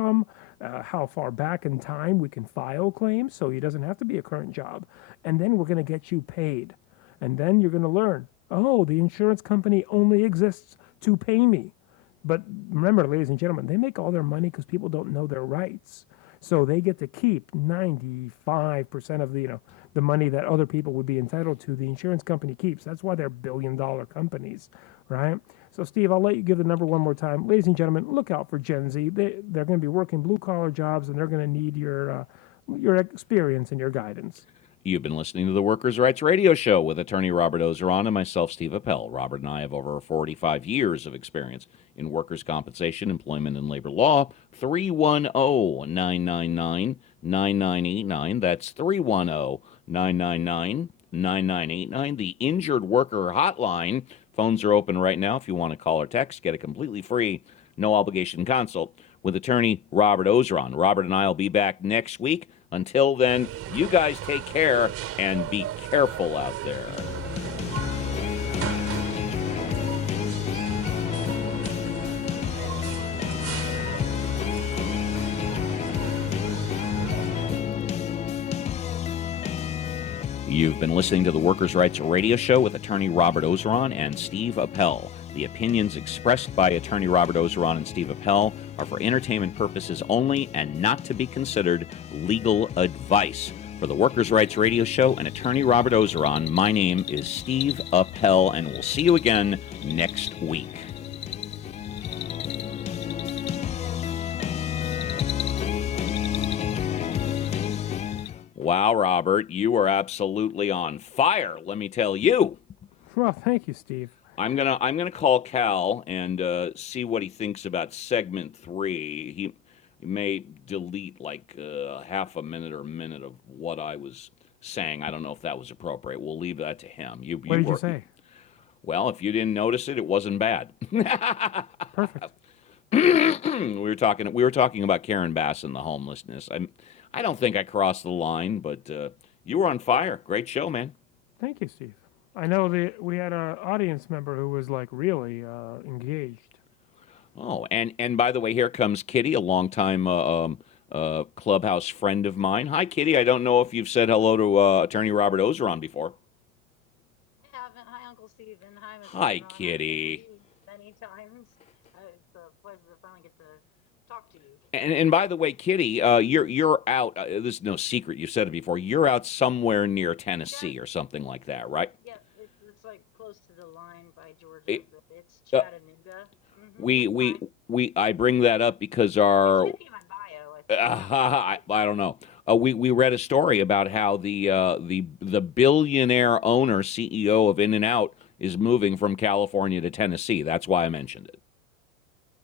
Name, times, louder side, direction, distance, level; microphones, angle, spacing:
voice 1, 0.0-6.7 7.0-11.7 12.2-34.4 113.1-114.1 127.5-128.0 132.0-132.1 141.4-141.9 142.3-146.4, left 25 dB, 55° left, 1.2 m, -26 dB
voice 2, 34.8-41.6 42.0-46.9 47.2-57.4 57.8-62.4 62.7-112.6 114.4-119.5 120.0-124.3 124.6-127.8 128.9-131.9 132.9-139.1 139.5-140.9 147.1-150.6 150.9-156.1 159.0-160.2 164.7-171.9 174.7-174.8 175.5-175.7 176.8-177.4 177.7-179.7 180.7-188.1 188.4-191.2, left 8 dB, 15° left, 0.6 m, -25 dB
sound 1, 63.3-77.6, right 12 dB, 35° right, 6.4 m, -36 dB
sound 2, 94.3-108.3, left 13 dB, 85° left, 2.6 m, -39 dB
voice 3, 157.4-161.5 161.9-163.6 164.1-164.6 170.5-170.8 172.0-177.4 179.4-181.9, left 16 dB, 40° left, 7.0 m, -47 dB
supercardioid pair, 125°, 40 cm